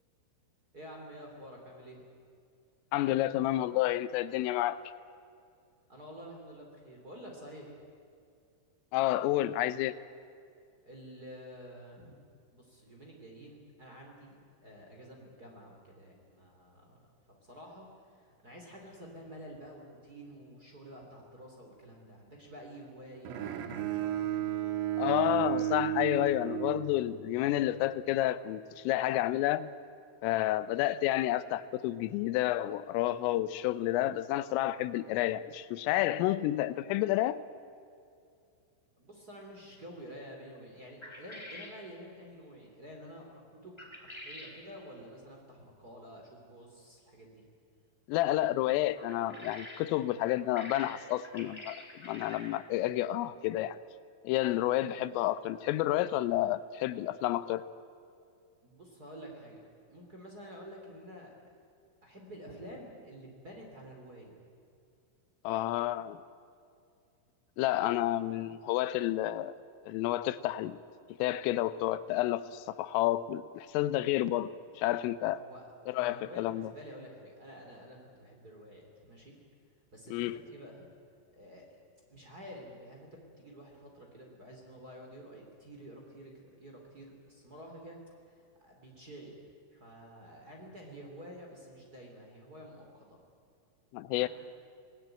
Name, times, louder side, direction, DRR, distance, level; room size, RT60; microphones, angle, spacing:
voice 1, 0.7-2.1 5.9-7.8 10.8-12.2 12.5-14.4 14.6-17.0 17.4-24.8 39.0-47.4 58.6-61.3 62.0-64.4 75.3-79.4 79.9-80.8 81.3-81.6 82.1-86.3 86.6-89.4 89.7-93.2 94.2-94.3, equal, 20° right, 0 dB, 3.0 m, -49 dB
voice 2, 2.9-4.8 8.9-10.0 25.0-29.7 30.2-37.5 48.1-53.8 54.2-57.6 65.4-66.2 67.6-69.5 69.9-70.8 71.2-74.5 74.8-75.4 75.9-76.7 80.1-80.4 93.9-94.3, left 14 dB, 85° left, 14 dB, 3.3 m, -30 dB
Bowed string instrument, 23.2-27.5, right 12 dB, 70° right, 3.4 m, -33 dB
sound 1, 41.0-41.8 43.8-44.6 49.0-49.9 50.3-52.6, left 1 dB, 10° left, 1.6 m, -47 dB
26.0 x 18.5 x 9.0 m, 2.3 s
omnidirectional pair, 5.8 m